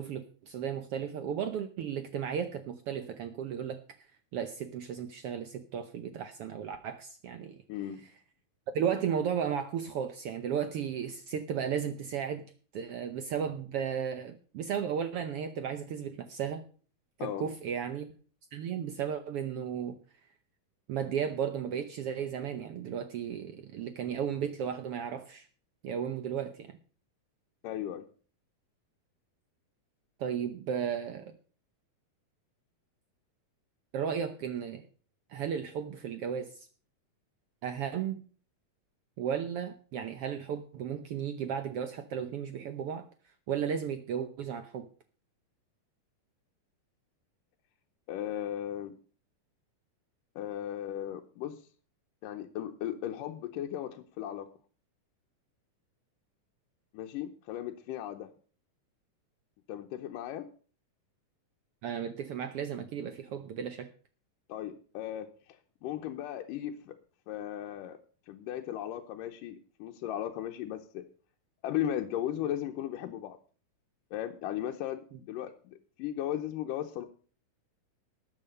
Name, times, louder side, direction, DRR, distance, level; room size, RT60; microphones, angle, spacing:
voice 1, 0.0-3.8 4.3-7.6 8.7-12.4 12.7-16.6 17.2-18.1 18.5-20.0 20.9-25.5 25.8-26.8 30.2-31.3 33.9-34.9 35.3-36.7 37.6-38.2 39.2-43.1 43.5-44.9 61.8-63.9, right 8 dB, 90° right, 8 dB, 1.3 m, -34 dB
voice 2, 7.7-8.0 17.2-17.4 27.6-28.1 48.1-49.0 50.4-51.6 52.2-54.5 56.9-58.3 59.7-60.5 64.5-65.3 65.8-67.0 67.3-68.0 68.3-71.0 71.6-73.4 74.1-77.1, left 11 dB, 85° left, 3 dB, 2.4 m, -36 dB
13.5 x 8.8 x 5.4 m, 0.41 s
omnidirectional pair, 3.8 m